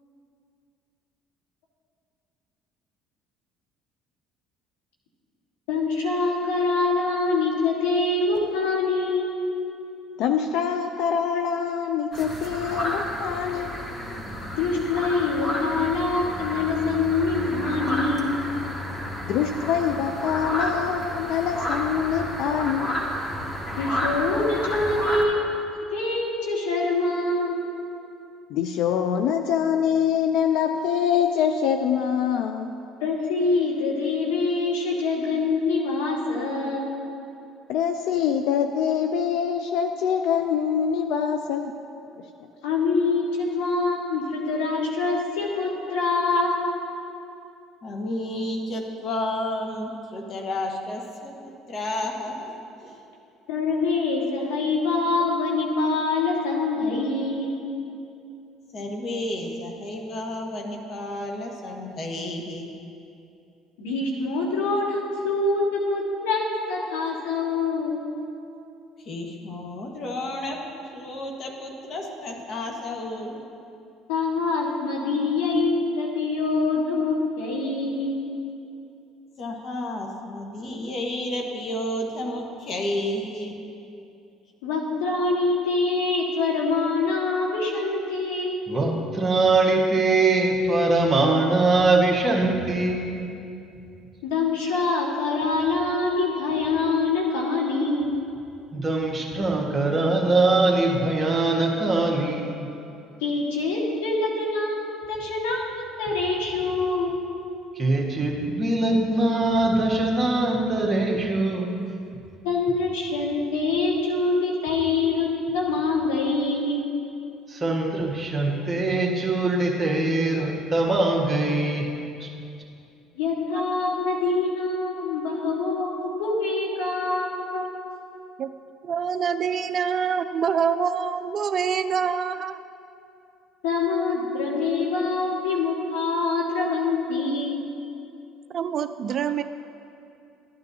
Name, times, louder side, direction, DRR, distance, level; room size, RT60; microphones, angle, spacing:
voice 1, 5.7-9.3 14.6-18.4 23.7-27.6 33.0-36.9 42.6-46.8 53.5-57.6 63.8-68.0 74.1-78.2 84.6-88.6 94.2-98.1 103.2-104.8 105.1-107.1 112.4-116.9 123.1-127.7 133.6-137.6, left 3 dB, 85° left, -2 dB, 1.7 m, -25 dB
voice 2, 10.2-13.7 19.2-23.0 28.5-32.7 37.7-41.7, left 8 dB, 70° left, 6 dB, 0.4 m, -24 dB
sound 1, 12.1-25.2, equal, 20° left, 1.7 m, -31 dB
voice 3, 47.8-51.3 51.7-53.0 58.7-62.7 69.0-70.6 70.9-73.4 79.4-83.5, left 1 dB, 50° left, 1 dB, 1.4 m, -31 dB
voice 4, 88.7-93.3 98.7-102.7 107.7-111.8 117.5-122.3, right 2 dB, 25° right, -1 dB, 1.5 m, -22 dB
voice 5, 128.8-132.6 138.5-139.4, right 7 dB, 50° right, 11 dB, 0.4 m, -25 dB
13.0 x 9.5 x 2.8 m, 2.7 s
supercardioid pair, 75°, 0 cm